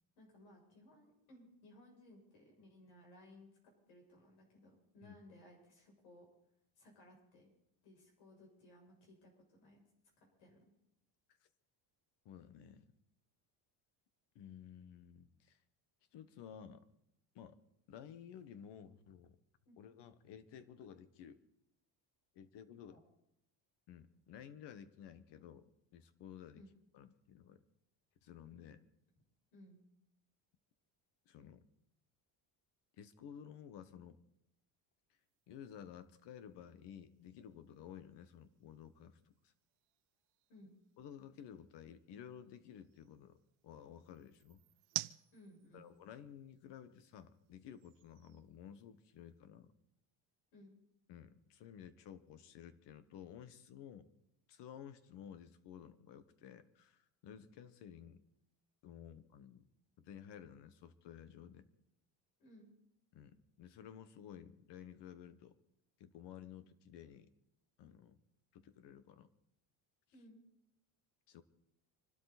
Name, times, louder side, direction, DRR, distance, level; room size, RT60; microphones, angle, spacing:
voice 1, 0.2-6.3 6.8-7.5 7.8-9.8 10.2-10.7 19.7-19.8 22.9-23.0 26.5-26.7 29.5-29.8 40.5-40.8 45.3-45.9 50.5-50.7 62.4-62.7 70.1-70.4, left 1 dB, 85° left, -1 dB, 7.3 m, -61 dB
voice 2, 12.2-12.9 14.3-15.6 16.1-16.8 17.3-17.6 17.9-19.4 19.8-21.4 22.3-23.0 23.9-25.7 25.9-26.6 26.9-27.6 28.2-28.8 31.2-31.7 33.0-34.2 35.5-39.5 41.0-44.6 45.7-49.7 51.1-54.1 54.5-58.2 58.8-59.7 60.0-61.7 63.1-65.6 66.0-67.3 67.8-68.2 68.5-69.3 71.3-71.4, left 9 dB, 65° left, 13 dB, 1.5 m, -54 dB
sound 1, 35.1-49.4, right 21 dB, 80° right, 0.7 m, -53 dB
26.5 x 12.5 x 4.2 m, 0.79 s
cardioid pair, 145°, 45 cm